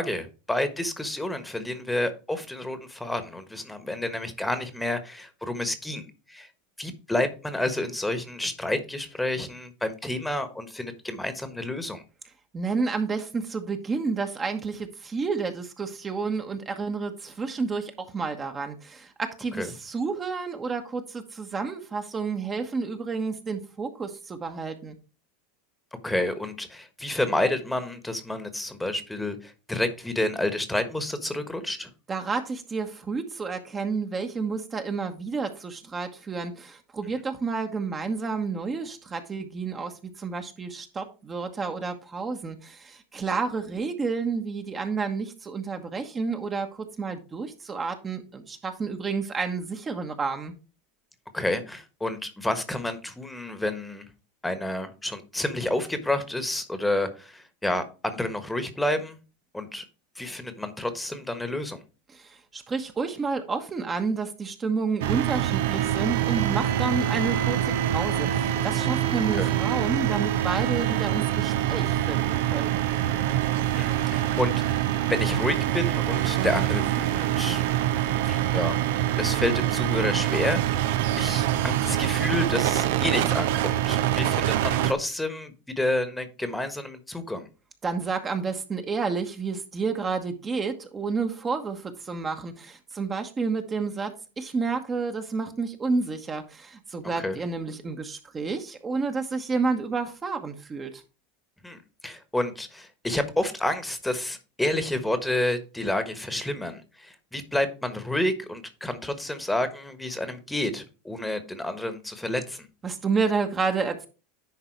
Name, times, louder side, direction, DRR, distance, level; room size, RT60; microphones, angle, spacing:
voice 1, 0.0-6.5 6.8-12.0 19.6-19.7 26.0-31.9 51.3-54.1 54.4-59.2 59.5-59.8 60.1-61.8 69.3-69.5 73.7-77.6 78.0-78.8 79.2-87.5 97.1-97.4 101.6-112.7, left 1 dB, 5° left, 9 dB, 1.3 m, -30 dB
voice 2, 12.5-25.0 32.1-50.5 62.1-72.8 87.8-101.0 112.8-114.1, right 4 dB, 25° right, 6 dB, 1.2 m, -30 dB
sound 1, 65.0-84.9, right 12 dB, 70° right, 0.7 m, -25 dB
10.5 x 4.0 x 4.6 m, 0.33 s
hypercardioid pair, 95°, 0 cm